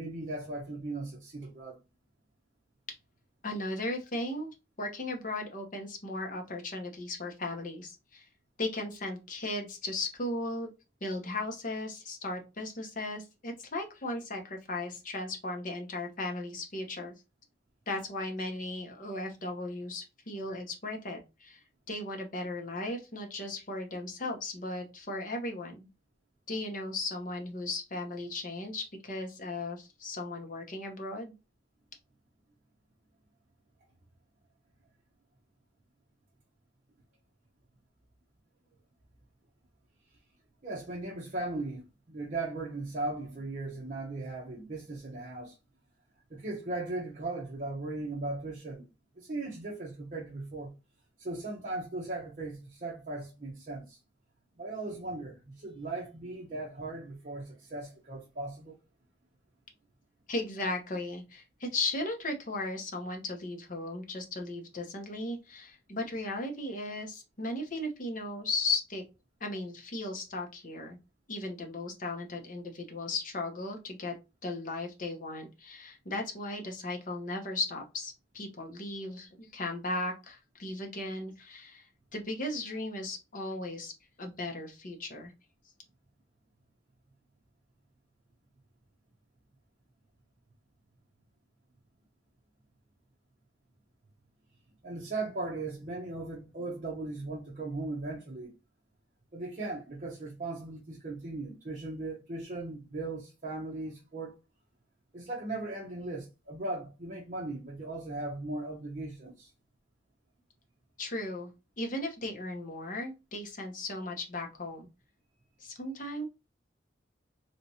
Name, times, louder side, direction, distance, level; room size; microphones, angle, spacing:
voice 1, 0.0-1.8 40.6-45.6 46.3-48.9 49.2-50.7 51.2-54.0 54.6-58.7 94.8-98.5 99.3-104.3 105.1-109.5, right 2 dB, 45° right, 0.7 m, -38 dB
voice 2, 3.4-4.5 4.8-8.2 8.6-10.7 11.0-17.1 17.9-21.6 21.9-25.9 26.5-31.3 60.3-69.0 69.4-71.0 71.3-74.1 74.4-83.9 84.2-85.3 111.0-111.5 111.8-114.9 115.6-116.3, left 2 dB, 45° left, 0.9 m, -36 dB
3.3 x 3.0 x 2.7 m
head